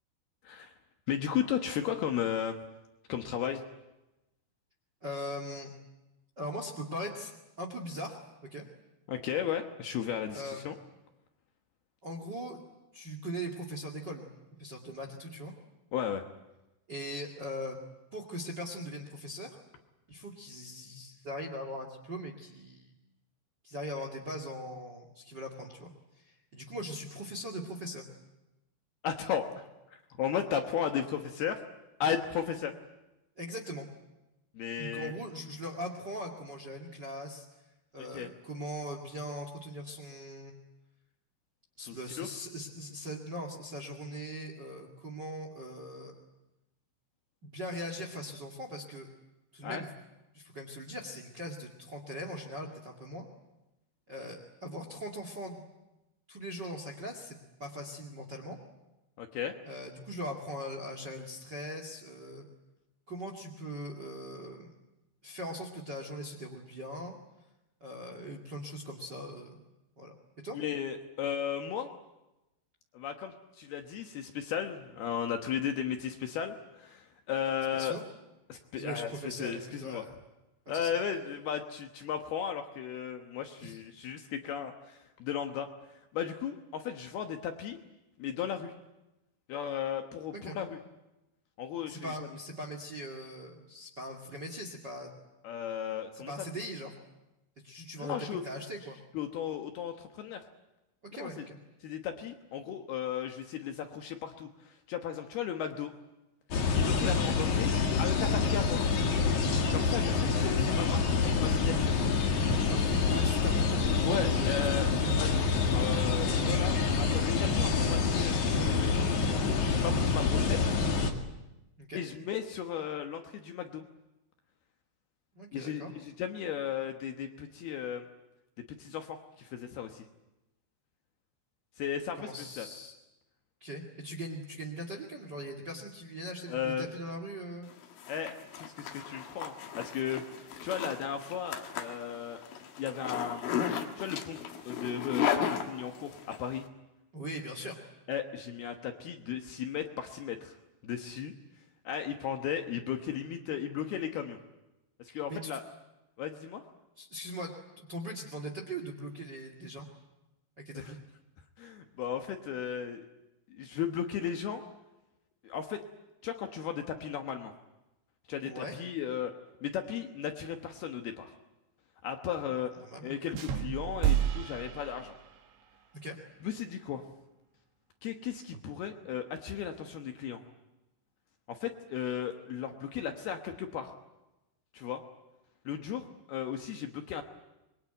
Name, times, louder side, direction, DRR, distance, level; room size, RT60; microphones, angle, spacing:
voice 1, 1.1-2.6 3.1-3.6 9.1-10.7 15.9-16.2 29.0-29.7 29.9-31.6 32.0-32.7 34.5-35.1 38.0-38.3 41.8-42.3 49.6-49.8 59.2-59.5 70.5-71.9 72.9-78.0 78.5-80.0 80.7-85.7 86.1-87.8 88.2-88.7 89.5-90.8 91.6-92.1 95.4-96.3 98.0-98.4 99.1-100.5 101.2-101.4 101.8-105.9 106.6-108.8 109.7-112.0 114.0-114.9 115.1-115.4 115.7-120.6 121.9-123.8 125.5-128.1 128.8-130.1 131.8-132.7 136.5-136.9 138.1-142.4 142.8-143.4 144.0-144.4 144.7-146.7 148.1-150.6 150.8-151.3 151.8-154.4 155.0-155.6 156.2-156.6 160.7-160.9 161.6-163.0 163.5-164.6 165.4-165.8 166.2-167.5 168.3-169.3 169.6-171.3 172.0-172.7 173.0-175.2 176.4-177.0 178.0-180.4 181.5-183.9 184.7-185.0 185.7-187.2, left 9 dB, 70° left, 5 dB, 2.7 m, -35 dB
voice 2, 5.0-5.7 6.4-7.3 7.6-8.2 8.4-8.6 10.3-10.7 12.0-12.6 12.9-15.5 16.9-17.8 18.1-19.6 20.1-22.9 23.6-28.0 33.4-33.9 34.8-37.4 37.9-40.6 41.8-46.2 47.4-49.1 49.5-49.9 50.3-53.2 54.1-55.6 56.3-58.6 59.6-62.5 63.1-64.7 65.2-67.1 67.8-69.6 70.0-70.1 70.4-70.6 77.7-78.0 78.8-80.2 80.7-81.0 83.6-83.8 90.3-90.6 91.9-95.1 96.1-96.9 97.6-99.0 101.1-101.6 107.0-107.3 112.7-114.6 115.0-115.1 121.8-122.0 125.3-125.9 132.2-132.9 133.6-137.7 140.8-140.9 147.1-147.8 155.1-155.5 157.0-159.9 160.6-161.0 168.4-168.8 172.8-173.1 175.9-176.2 178.5-178.6, equal, 35° right, 4 dB, 1.7 m, -40 dB
sound 1, 106.5-121.1, left 5 dB, 50° left, 2.7 m, -27 dB
Zipper (clothing), 137.7-146.4, left 9 dB, 85° left, 4.3 m, -35 dB
sound 2, 173.4-175.6, right 11 dB, 70° right, 3.9 m, -31 dB
25.5 x 22.5 x 9.2 m, 0.97 s
omnidirectional pair, 5.5 m